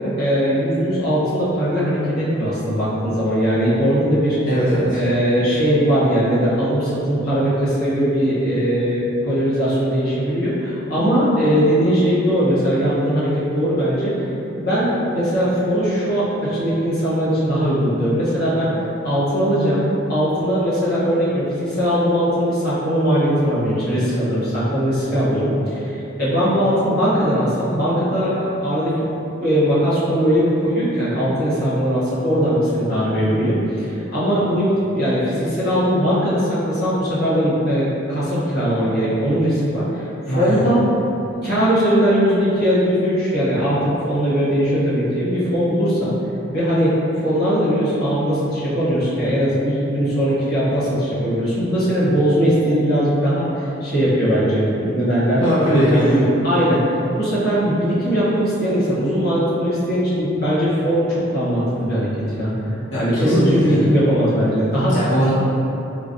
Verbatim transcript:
e, yüzde yüz altında paralel hareket etmiyor aslında baktığın zaman. Yani orada da bir Evet, evet. e, şey var, yani ne der, alım satım parametresine göre bir e, polarizasyon değişebiliyor. Ama e, dediğin şey doğru. Mesela yaptığın hareket doğru bence. Ben mesela fonu şu açıdaki insanlar için daha uygun buluyorum. Mesela ben altın alacağım. Altına mesela örnek veriyorum, fiziksel aldığım altının bir saklama maliyeti var benim için. Risk alıyorum. Saklama riski alıyorum. E ben bu altını bankadan alsam, bankada aradaki e, makas kurunu öyle bir koyuyor ki, hani altın hesabından alsan oradan mesela darbe vuruyor. Ama bunu gidip yani fiziksel aldım bankada saklasam bu sefer de e, kasa kiralaman gerekiyor. Onun riski var. Aynen. Fonda kar üzerinden yüzde iki ya da yüzde üç, yani aldığın fonuna göre değişiyor tabii ki. Bir fon bulursan ve hani fonlarda da biliyorsun anında satış yapamıyorsun. Yani en az bir gün sonraki fiyattan satış yapabiliyorsun. Bu da senin bozma isteğini birazcık daha şey yapıyor bence. Ne derler? Törpüleniyor. Aynen. Bu sefer birikim yapmak isteyen insan, uzun vadeli tutmak isteyen için bence fon çok daha mantıklı bir hareket ya. Ya Hani kesinlikle kesinlikle. birikim yapamaz bence. Daha Yani o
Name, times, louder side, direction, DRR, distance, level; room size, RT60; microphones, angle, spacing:
voice 1, 0.2-4.4 4.9-14.1 14.6-18.7 19.0-19.8 20.1-29.0 29.4-40.8 41.4-46.1 46.5-55.4 55.7-56.8 57.2-62.1 62.4-62.5 62.9-65.0, equal, 55° left, -10 dB, 1.2 m, -19 dB
voice 2, 4.5-5.0 40.3-40.6 55.4-56.2 62.9-63.8 64.9-65.3, equal, 75° left, -12 dB, 0.7 m, -20 dB
5.0 x 2.2 x 2.6 m, 2.9 s
head